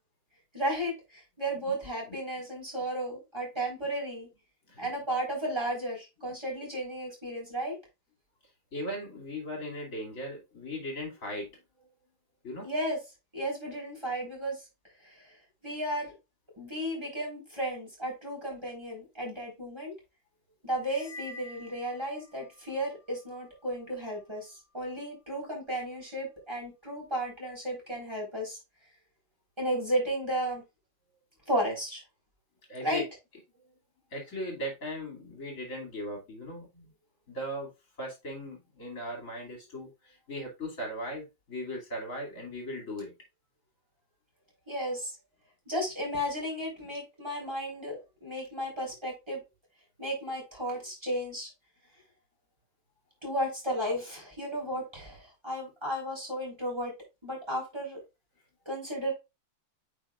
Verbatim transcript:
Right? Where both happiness and sorrow are temporary and a part of a larger, constantly changing experience, right? Even we were in a danger, we didn't fight, you know? Yes, yes, we didn't fight because we are we became friends, a true companion at that moment. The way we will realize that fear is not going to help us. Only true companionship and true partnership can help us in exiting the forest. Right? Actually, actually, that time we didn't give up, you know? The first thing in our mind is to, we have to survive, we will survive, and we will do it. Yes. Just imagining it make my mind, make my perspective, make my thoughts change towards the life. You know what? I I was so introvert, but after consider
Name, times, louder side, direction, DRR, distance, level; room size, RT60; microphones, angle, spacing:
voice 1, 0.5-4.3 4.8-7.8 12.6-13.0 13.3-14.6 15.0-15.3 15.6-16.1 16.6-19.9 20.6-28.6 29.6-30.6 31.5-32.0 32.8-33.0 44.7-45.1 45.7-49.4 50.0-51.5 53.2-56.9 57.2-58.0 58.7-59.1, equal, 10° right, -3 dB, 4.3 m, -34 dB
voice 2, 8.7-11.5 12.4-12.7 32.7-33.0 34.1-36.9 37.3-37.7 38.0-43.1 46.8-46.9, equal, 35° left, 2 dB, 3.1 m, -38 dB
sound 1, 20.8-22.7, left 1 dB, 60° left, 1.8 m, -47 dB
8.7 x 5.2 x 2.4 m, 0.24 s
omnidirectional pair, 2.4 m